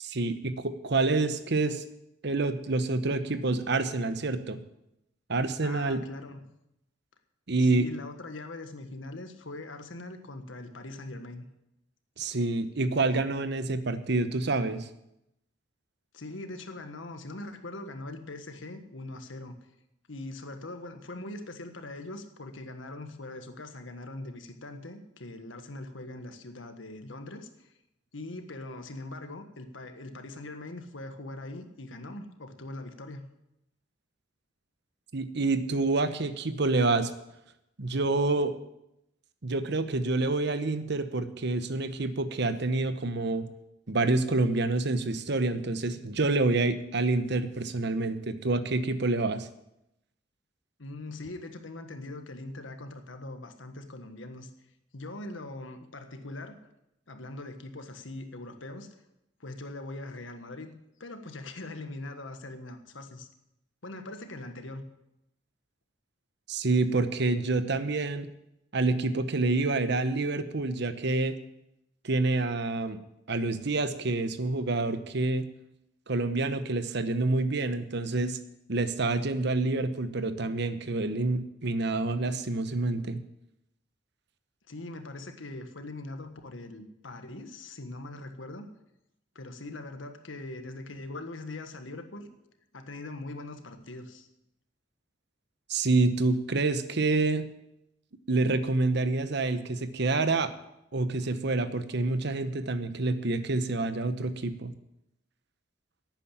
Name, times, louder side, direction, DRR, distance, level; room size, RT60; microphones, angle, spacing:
voice 1, 0.0-1.9 2.2-4.6 5.3-6.0 7.5-7.9 12.2-14.9 35.1-37.1 37.8-38.5 39.4-43.5 43.9-49.5 66.5-68.3 68.7-71.3 72.0-73.0 73.3-75.5 76.1-78.4 78.7-83.2 95.7-97.5 98.3-100.5 100.9-104.7, right 3 dB, 60° right, 11 dB, 1.0 m, -27 dB
voice 2, 5.6-6.4 7.6-11.4 16.1-19.5 20.1-27.7 28.1-33.2 50.8-54.5 54.9-56.6 57.1-58.9 59.4-60.7 61.0-63.3 63.8-64.8 84.7-88.7 89.3-92.3 92.7-94.3, left 2 dB, 85° left, 7 dB, 1.6 m, -41 dB
11.5 x 9.1 x 8.7 m, 0.84 s
head